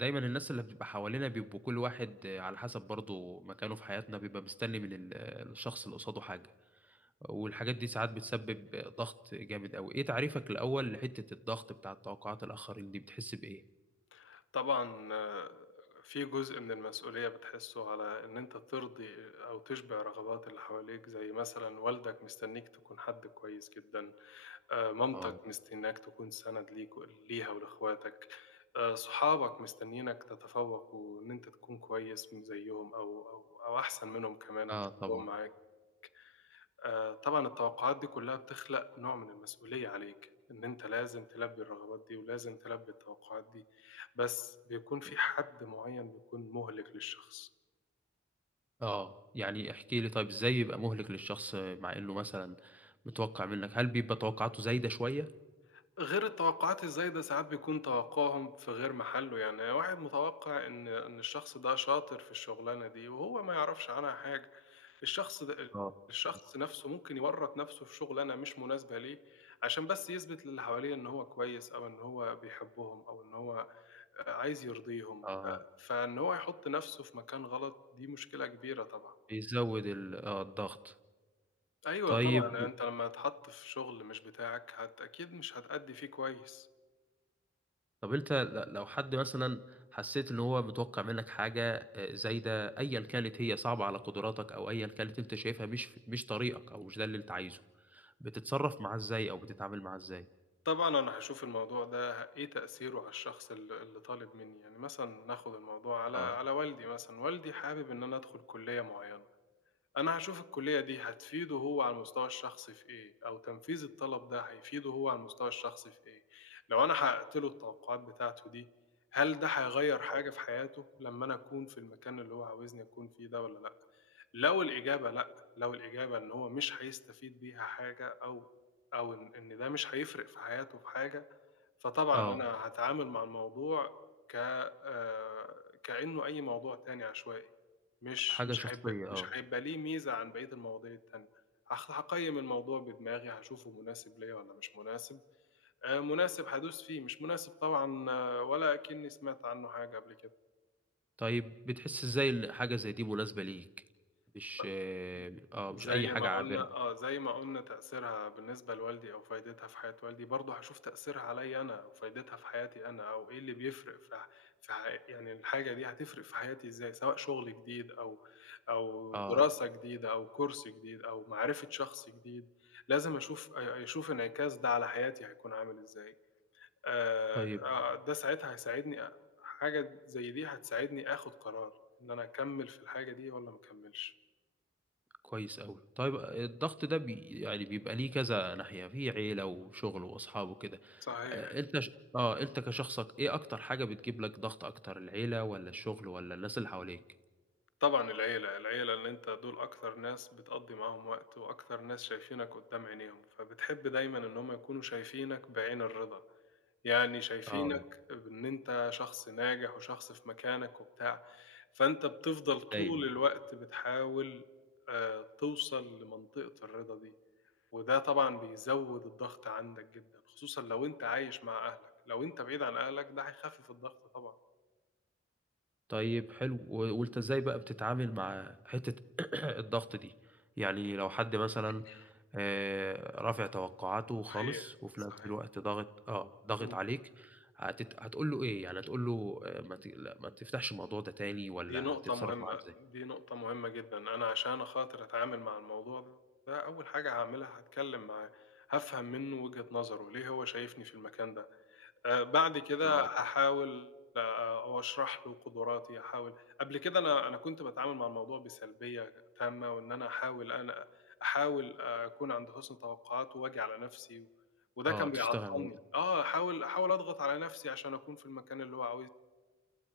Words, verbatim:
دايمًا الناس اللي بتبقى حوالينا بيبقوا كل واحد على حسب برضه مكانه في حياتنا، بيبقى مستني من ال الشخص اللي قصاده حاجة، والحاجات دي ساعات بتسبب ضغط جامد أوي. إيه تعريفك الأول لحتة الضغط بتاع توقعات الآخرين دي، بتحس بإيه؟ طبعًا آه، في جزء من المسؤولية بتحسّه على إن أنت ترضي أو تشبع رغبات اللي حواليك، زي مثلًا والدك مستنّيك تكون حد كويس جدًا، آآ آه، مامتك مستنياك تكون سَنَد ليك و ليها ولإخواتك، آآ صحابك مستنيينك تتفوّق وإن أنت تكون كويس م زيّهم أو أو أو أحسن منهم كمان آه ويشوفوهم طبعًا، معاك. آآ طبعًا التوقعات دي كلّها بتخلق نوع من المسؤولية عليك، إن أنت لازم تلبّي الرغبات دي ولازم تلبّي التوقعات دي، بس بيكون في حد معيّن بيكون مُهلِك للشخص. آه، يعني احكِ لي طيب إزاي يبقى مُهلِك للشخص مع إنه مثلًا متوقع منك، هل بيبقى توقعاته زايدة شوية؟ غير التوقعات الزايدة ساعات بيكون توقُّعهم في غير محله، يعني واحد متوقِّع إن إن الشخص ده شاطر في الشغلانة دي وهو ما يعرفش عنها حاجة، الشخص ده ال آه، الشخص نَفْسه ممكن يورّط نَفْسه في شغلانة مش مناسبة ليه، عشان بس يثبت للي حواليه إن هو كويس أو إن هو بيحبهم أو إن هو آآ عايز يرضيهم، آه، آآ فإن هو يحُط نَفْسه في مكان غلط دي مشكلة كبيرة طبعًا. بيزوّد ال آه الضغط. أيوه طبعًا، طيب يعني أنت لمّا تتحط في شغل مش بتاعك هت أكيد مش هتأدّي فيه كويس. طب أنت ل لو حد مثلًا حسّيت إن هو متوقّع منّك حاجة آآ زايدة أيًا كانت هي صعبة على قدراتك أو أيًا كانت أنت شايفها مش ف مش طريقك أو مش ده اللي أنت عايزه، بتتصرّف معاه إزاي أو بتتعامل معاه إزاي؟ طبعًا أنا هاشوف الموضوع ده إيه تأثيره على الشخص ال اللي طالب منّي، يعني مثلًا ناخد الموضوع على آه، على والدي مثلًا، والدي حابب إن أنا أدخل كلية معيّنة، أنا هاشوف الكلية دي هتفيده هو على المستوى الشخصي في إيه، أو تنفيذ الطلب ده هيفيده هو على المستوى الشخصي في إيه، لو أنا حققت له التوقعات بتاعته دي، هل ده هيغيّر حاجة في حياته لمّا أنا أكون في المكان اللي هو عاوزني أكون فيه ده والّا لأ؟ لو الإجابة لأ، لو الإجابة إن هو مش هيستفيد بيها حاجة أو أو إن إن ده مش هيفرق في حياته في حاجة، فطبعًا أنا آه، هاتعامل مع الموضوع ك آآ كإنه أي موضوع تاني عشوائي، مش حاجة مش هيبقى شخصية مش آه، هيبقى ليه ميزة عن بقية المواضيع التانية، هاخ هاقيّم الموضوع بدماغي، هاشوفه مناسب ليّا والّا مش مناسب، آآ مناسب هادوس فيه، مش مناسب طبعًا آه، ولا أكنّي سمعت عنّه حاجة قبل كده. طيب بتحس إزاي إن حاجة زي دي مناسبة ليك؟ مش آه، مش أي زي حاجة ما قُلنا عابرة، آه، زي ما قُلنا تأثيرها بالنسبة لوالدي أو فايدتها في حياة والدي، برضه هاشوف تأثيرها عليّا أنا أو فايدتها في حياتي أنا، أو إيه اللي بيفرق في ح في ح يعني الحاجة دي هتفرق في حياتي إزاي، سواء شغل جديد أو أو آه، دراسة جديدة أو كورس جديد أو معرفة شخص جديد، لازم أشوف أ أشوف انعكاس ده على حياتي هيكون عامل إزاي. آآ طيب آه، ده ساعتها هيساعدني أ حاجة زي دي هتساعدني آخُد قرار إن أنا أكمّل في الحاجة دي والّا ما أكمّلش. كويس أوي. طيب الضغط ده بي يعني بيبقى ليه كذا ناحية، في عيلة وشغل وأصحاب وكده. صحيح. آآ أنت ش آه، أنت كشخصك إيه أكتر حاجة بتجيب لك ضغط أكتر، العيلة والّا الشغل والّا الناس اللي حواليك؟ طبعًا العيلة، العيلة إن أنت دول أكتر ناس بتقضّي معاهم وقت، وأكتر ناس شايفينك قدّام عينيهم، فبتحب دايمًا إن هُم يكونوا شايفينك بعين الرضا، يعني آه، شايفينك بإن أنت شخص ناجح وشخص في مكانك وبتاع، فأنت بتفضل طول دايمًا. الوقت بتحاول آآ توصل لمنطقة الرضا دي، وده طبعًا بيزوّد الضغط عندك جدًا، خصوصًا لو أنت عايش مع أهلك، لو أنت بعيد عن أهلك ده هيخفف الضغط طبعًا. طيب حلو، و وأنت إزاي بقى بتتعامل مع حتّة الضغط دي؟ يعني لو حد مثلًا آآ رافع توقعاته صحيح، خالص وفي نفس صحيح. الوقت ضاغط آه، ضاغط إمم. عليك، هتت هتقول له إيه؟ يعني هتقول له آآ ما ت لأ ما تفتحش الموضوع ده تاني دي والّا نقطة هتتصرّف معاه مهمة، إزاي؟ دي نقطة مهمة جدًا، أنا عشان خاطر أتعامل مع الموضوع ده، أول حاجة هاعملها هاتكلم معاه، هافهم منه وجهة نظره، ليه هو شايفني في المكان ده، آآ بعد كده آه، هاحاول آآ أو أشرح له قدراتي، أحاول قبل كده أنا أنا كنت باتعامل مع الموضوع بسلبية تامة، وإن أنا أحاول أنا أحاول أكون عند حُسن توقعاته وآجي على نفسي، وده آه، كان تشتغل على بيعطّلني، نفسك. آه، أحاول أحاول أضغط على نفسي عشان أكون في المكان اللي هو عاوزني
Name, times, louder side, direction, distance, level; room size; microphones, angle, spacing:
voice 1, 0.0-6.5 7.2-13.6 25.1-25.3 34.7-35.2 48.8-55.3 65.7-65.9 75.2-75.6 79.3-80.9 82.1-82.7 88.0-97.6 97.9-100.3 106.1-106.3 120.1-120.2 132.1-132.4 138.3-139.3 151.2-153.7 154.3-156.7 169.1-169.4 177.3-177.6 185.2-197.0 207.5-207.8 212.7-213.0 225.9-230.1 230.6-242.0 242.2-242.6 252.9-253.1 264.8-265.7, right 1 dB, 10° right, 0.7 m, -37 dB
voice 2, 14.1-15.7 15.9-34.8 35.1-35.5 36.5-40.1 40.5-47.5 56.0-65.7 66.1-79.1 81.8-86.7 100.7-109.2 109.9-118.6 119.1-123.7 124.3-125.3 125.6-128.4 128.9-131.2 131.8-133.9 134.3-137.4 138.0-141.3 141.7-145.2 145.8-150.1 154.6-154.7 155.1-155.3 155.7-172.4 172.7-176.1 176.6-179.1 179.4-181.7 182.0-184.1 191.1-191.5 197.8-206.2 206.8-214.4 214.9-217.1 217.7-220.0 220.4-221.8 222.1-224.3 234.3-234.6 235.1-235.3 236.6-236.8 241.7-246.2 246.5-248.3 248.7-251.5 251.8-259.1 259.4-260.9 261.2-264.3 264.8-269.1, left 5 dB, 85° left, 0.7 m, -37 dB
29.5 x 28.5 x 4.6 m
head